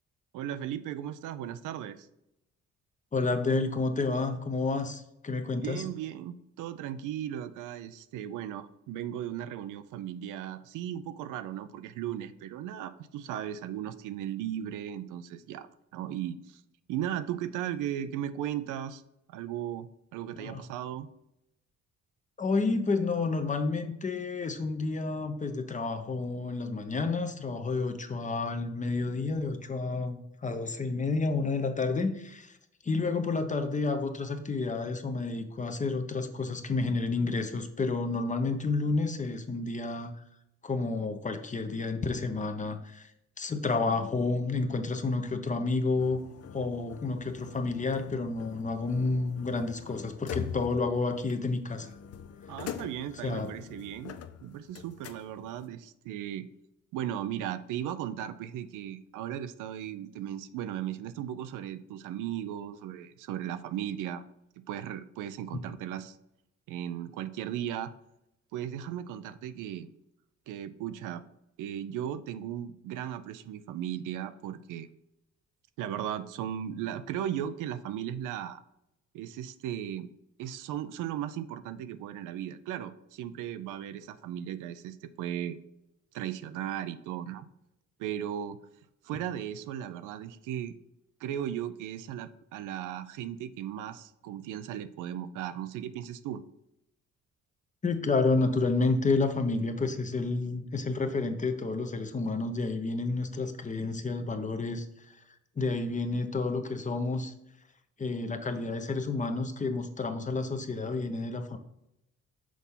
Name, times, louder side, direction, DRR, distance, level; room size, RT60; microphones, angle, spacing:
voice 1, 0.3-2.1 5.5-15.7 15.9-16.6 16.9-19.0 19.3-19.9 20.1-21.1 52.5-54.1 54.4-56.5 56.9-64.2 64.7-66.2 66.7-67.9 68.5-69.9 70.5-71.2 71.6-74.9 75.8-78.6 79.1-80.1 80.4-85.6 86.1-87.5 88.0-88.6 89.0-90.7 91.2-96.4, right 10 dB, 90° right, 12 dB, 0.5 m, -36 dB
voice 2, 3.1-5.8 20.4-20.7 22.4-32.6 32.8-40.1 40.6-43.1 43.4-46.2 46.5-51.9 53.2-53.5 97.8-104.9 105.6-107.3 108.0-111.6, left 3 dB, 25° left, 7 dB, 0.7 m, -30 dB
sound 1, 46.0-55.7, left 8 dB, 55° left, 0.5 m, -44 dB
6.2 x 4.1 x 3.7 m, 0.83 s
cardioid pair, 90°, 30 cm